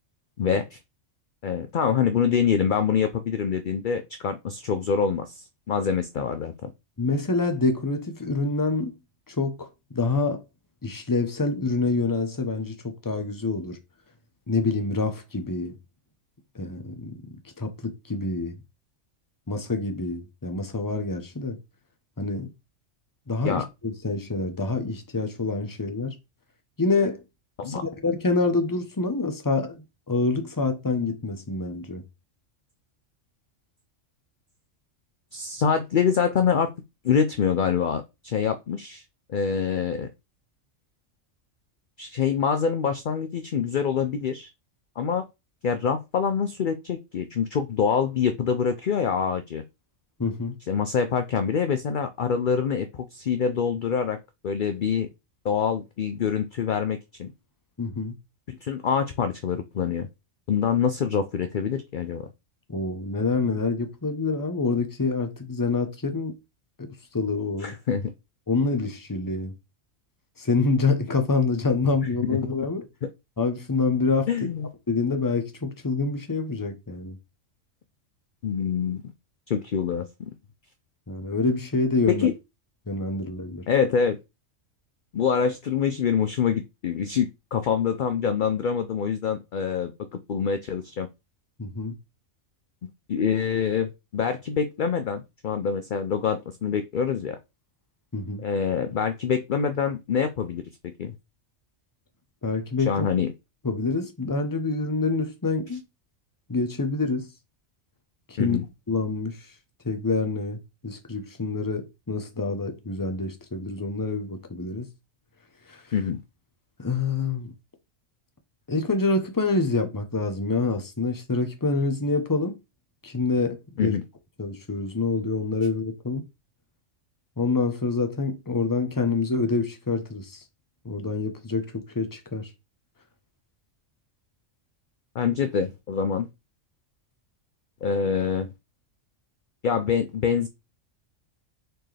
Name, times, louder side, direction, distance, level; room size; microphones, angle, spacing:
voice 1, 0.4-0.8 1.4-6.7 23.4-23.7 27.6-27.8 35.3-36.7 37.0-39.0 39.3-40.1 42.0-44.5 45.0-45.2 45.6-49.6 50.7-54.2 54.4-55.1 55.4-57.3 58.5-60.1 60.5-62.3 67.6-68.1 72.2-72.4 74.3-74.7 78.4-79.0 79.5-80.3 82.1-82.3 83.7-84.2 85.1-89.9 90.3-91.1 93.1-97.4 98.4-101.1 102.9-103.3 108.4-108.6 115.9-116.2 123.8-124.0 135.1-136.3 137.8-138.5 139.6-140.5, left 7 dB, 55° left, 0.6 m, -25 dB
voice 2, 7.0-8.9 9.3-9.7 9.9-10.4 10.8-13.8 14.5-15.8 16.5-17.1 17.6-18.5 19.5-21.6 22.2-22.5 23.3-26.1 26.8-27.2 27.6-29.8 30.1-32.0 50.2-50.6 57.8-58.1 62.7-66.3 66.8-66.9 67.1-67.7 68.5-69.5 70.4-72.8 73.4-74.3 74.9-77.2 81.1-82.3 82.9-83.6 91.6-92.0 98.1-98.4 102.4-103.1 103.6-105.8 106.5-107.3 108.3-108.6 108.9-109.4 109.8-114.9 115.7-115.8 116.8-117.5 118.7-122.6 123.0-124.0 124.4-126.2 127.4-130.4 130.8-132.5, left 3 dB, 20° left, 0.8 m, -26 dB
6.4 x 4.5 x 3.3 m
omnidirectional pair, 1.3 m